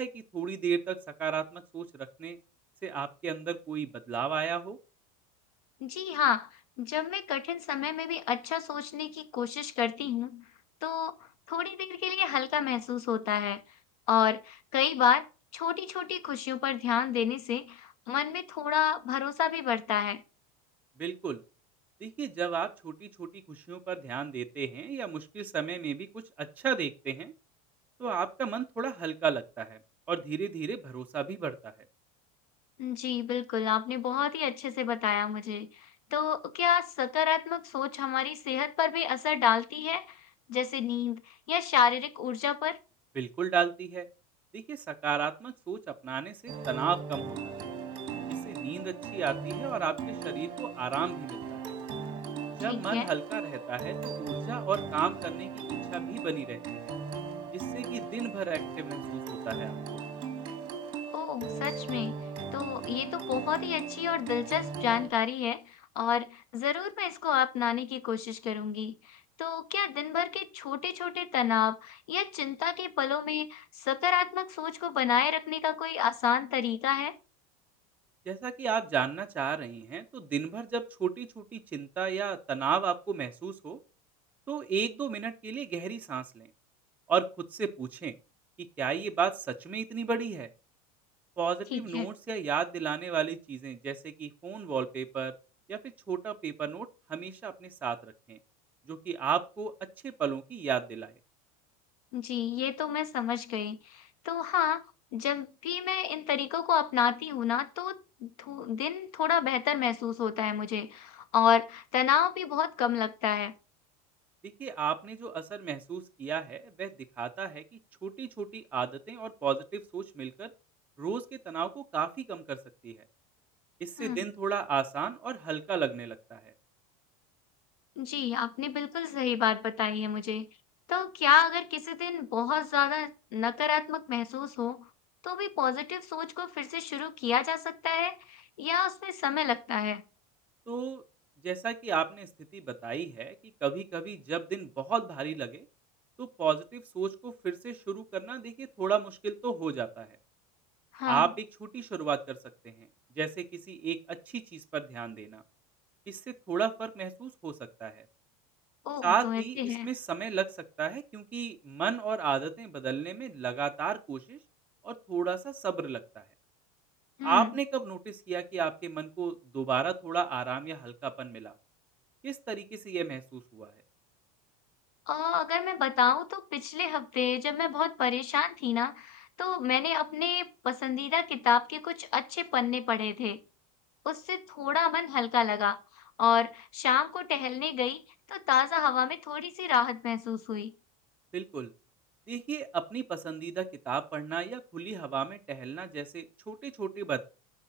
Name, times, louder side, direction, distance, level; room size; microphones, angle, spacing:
voice 1, 0.0-2.4 2.8-4.8 21.0-21.4 22.0-27.3 28.0-29.8 30.1-31.7 43.2-44.1 44.5-47.5 48.4-51.7 52.6-56.9 57.5-60.0 78.3-83.8 84.5-86.5 87.1-87.3 87.5-88.2 88.8-90.5 91.4-95.3 95.7-95.8 96.1-98.4 98.9-99.7 100.0-101.1 114.6-117.6 118.0-120.5 121.0-122.6 122.8-123.0 123.8-126.5 140.7-141.0 141.4-143.3 143.6-145.7 146.2-150.1 151.1-152.4 152.6-152.7 153.2-155.4 156.1-157.6 157.8-158.0 159.0-160.5 160.8-164.4 164.8-166.0 167.2-171.5 172.2-173.7 191.3-191.7 192.3-197.2, right 7 dB, 10° right, 0.4 m, -33 dB
voice 2, 5.8-6.5 6.8-10.4 10.8-11.1 11.5-13.6 14.1-15.2 15.5-20.2 32.8-35.7 36.1-40.2 40.5-41.2 41.5-42.8 52.7-53.1 61.1-62.1 62.5-77.1 91.7-92.1 102.1-104.8 105.1-113.5 124.0-124.2 128.0-130.5 130.9-134.9 135.2-140.0 150.9-151.3 158.9-159.9 167.2-167.5 175.1-183.4 184.0-185.8 186.2-188.0 188.3-190.7, left 9 dB, 85° left, 0.9 m, -29 dB
sound 1, 46.5-65.1, right 6 dB, 25° right, 1.7 m, -38 dB
11.5 x 4.6 x 4.0 m
supercardioid pair, 175°, 19 cm